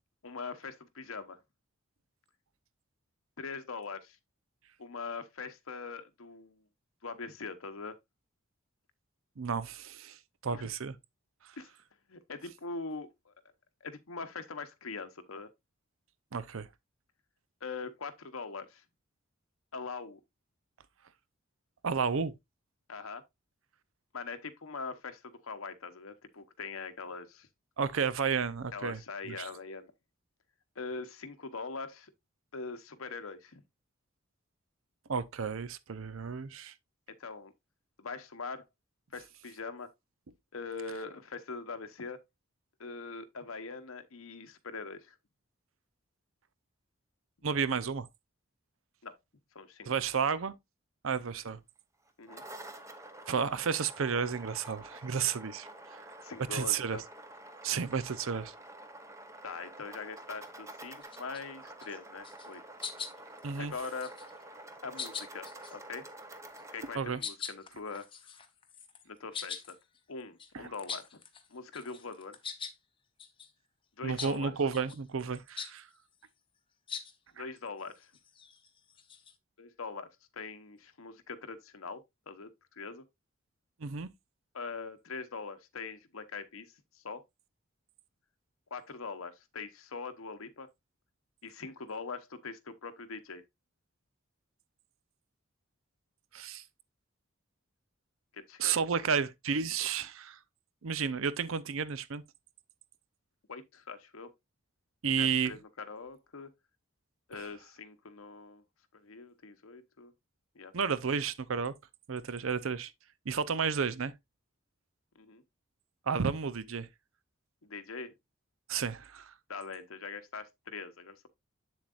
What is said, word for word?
Uma festa de pijama. Três dólares. Uma festa do, do A B C, estás a ver? Não. Para a P C. É tipo. É tipo uma festa mais de criança, estás a ver? Ok. Uh, quatro dólares. Alau. Alau? Aham. Mano, é tipo uma festa do Hawaii, estás a ver? Tipo que tem aquelas. Ok, Havaiana, ok. Aquelas saia Havaiana. Uh, cinco dólares. Uh, super-heróis. Ok, super-heróis. Então, debaixo do mar, festa de pijama, uh, festa da A B C, uh, Havaiana e super-heróis. Não havia mais uma? Não, são os cinco. Debaixo da água? Ah, é debaixo da água. Uhum. A festa de super-heróis é engraçada. Engraçadíssimo. Vai ter de ser essa. Sim, vai ter de ser essa. Tá, então já gastaste cinco mais três, né? oito. Uhum. Agora a música, ok? O que é que vai okay. ter música na tua, na tua festa? Um, um dólar. Música de elevador. Dois não, não convém, não convém. Dois dólares. Dois dólares. Tu tens música tradicional, estás a ver? Portuguesa. Uhum. Uh, três dólares. Tens Black Eyed Peas, só. Quatro dólares. Tens só a Dua Lipa. E cinco dólares tu tens o teu próprio D J. Só Black Eyed Peas. Imagina, eu tenho quanto dinheiro neste momento? Oito, acho eu. E... três no karaoke. cinco uh, no Super Hero. Tens oito. Yeah. Não era dois no karaoke? Era três. Era três. E faltam mais dois, né? Uhum. Ah, dá-me o D J. D J? Sim. Tá bem, então já gastaste três. Agora só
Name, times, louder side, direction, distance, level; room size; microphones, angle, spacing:
voice 1, 0.2-1.4 3.4-4.2 4.8-6.6 7.0-7.9 10.5-10.7 11.6-11.7 12.1-13.3 13.8-15.5 17.6-18.8 19.7-20.2 22.9-23.2 24.1-27.5 28.7-29.9 30.8-32.1 32.5-33.6 37.2-37.5 38.0-38.6 39.1-39.9 40.5-42.2 42.8-45.1 49.0-49.2 49.5-49.9 52.2-52.4 56.2-57.0 59.4-62.6 63.6-64.1 64.8-66.1 66.7-68.1 69.1-69.8 70.1-71.2 71.5-72.4 74.0-74.5 77.3-78.1 79.6-82.5 82.8-83.0 84.5-86.7 86.9-87.2 88.7-90.7 91.4-93.4 98.3-98.8 103.5-104.3 105.1-106.5 107.3-108.6 108.9-110.1 110.5-110.7 115.1-115.4 117.6-118.1 119.5-121.3, left 4 dB, 85° left, 0.9 m, -42 dB
voice 2, 9.4-10.2 10.4-10.9 16.3-16.7 21.8-22.3 27.8-29.0 29.3-29.5 35.1-36.7 47.4-48.1 49.9-50.5 51.0-51.6 53.3-55.7 56.5-57.0 57.6-58.5 63.4-63.7 66.9-67.2 74.0-75.9 77.4-77.5 83.8-84.1 96.3-96.6 98.6-100.4 100.8-102.2 105.0-105.6 107.3-107.5 110.7-111.7 112.1-112.9 113.3-114.1 116.1-116.9 118.7-119.3, right 6 dB, 75° right, 0.6 m, -32 dB
sound 1, 52.1-67.0, right 1 dB, 15° right, 0.7 m, -49 dB
sound 2, 61.0-61.4 61.8-62.0 62.2-62.5 62.8-63.4 63.8-64.4 65.0-65.8 66.6-66.8 67.2-71.5 71.7-72.8 73.2-73.5 74.2-74.3 74.7-75.0 75.6-75.7 76.9-77.1 77.8-79.3, left 6 dB, 25° left, 0.8 m, -42 dB
7.8 x 7.3 x 2.4 m
head